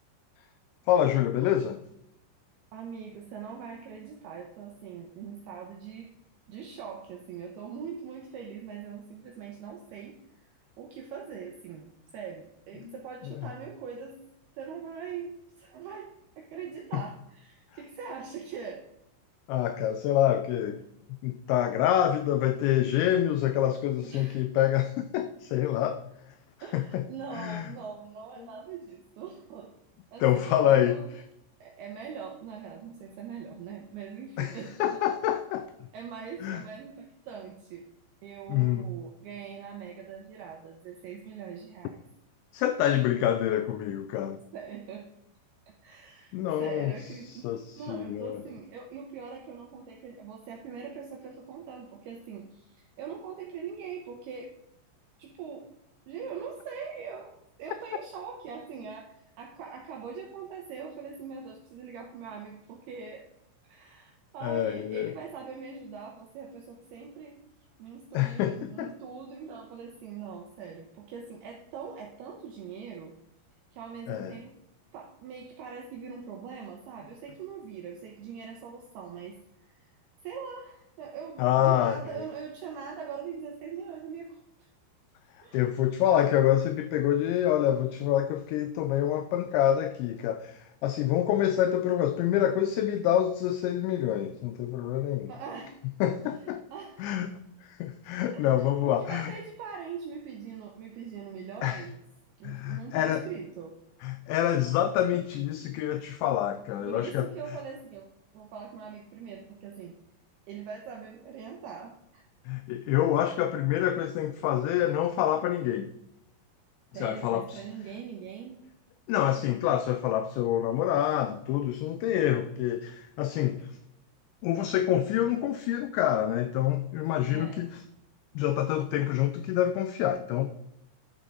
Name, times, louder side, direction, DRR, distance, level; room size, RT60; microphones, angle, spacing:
voice 1, 0.9-1.8 12.8-12.9 13.4-13.5 16.9-17.0 19.5-20.8 21.2-26.0 26.7-27.0 27.3-27.7 30.2-31.0 34.4-35.9 36.4-36.6 38.5-38.9 42.5-44.4 46.3-46.9 47.3-48.4 64.4-65.1 68.1-68.9 74.1-74.4 81.4-82.0 85.4-95.3 96.0-96.6 97.0-97.3 97.6-99.3 101.6-101.9 102.4-103.2 104.0-107.3 112.5-115.9 116.9-117.6 119.1-123.7 124.4-127.8 128.4-130.5, left 11 dB, 90° left, 9 dB, 2.5 m, -27 dB
voice 2, 2.7-6.1 6.5-10.2 10.8-14.2 14.5-18.8 24.0-24.5 26.6-29.8 30.1-31.1 31.6-35.0 35.9-37.9 38.2-42.0 43.0-43.1 44.5-45.1 45.7-47.4 47.8-54.5 55.2-55.7 56.1-57.3 57.6-63.2 63.7-67.4 67.8-73.1 73.7-74.5 74.9-79.4 79.7-79.9 80.2-84.7 85.4-85.7 95.3-95.8 96.2-97.1 98.3-102.0 102.4-103.8 106.8-108.0 108.3-109.9 110.5-112.2 112.9-113.0 116.9-118.6 127.3-127.7, right 6 dB, 85° right, 1 dB, 2.3 m, -42 dB
11.0 x 6.7 x 3.8 m, 0.80 s
omnidirectional pair, 5.7 m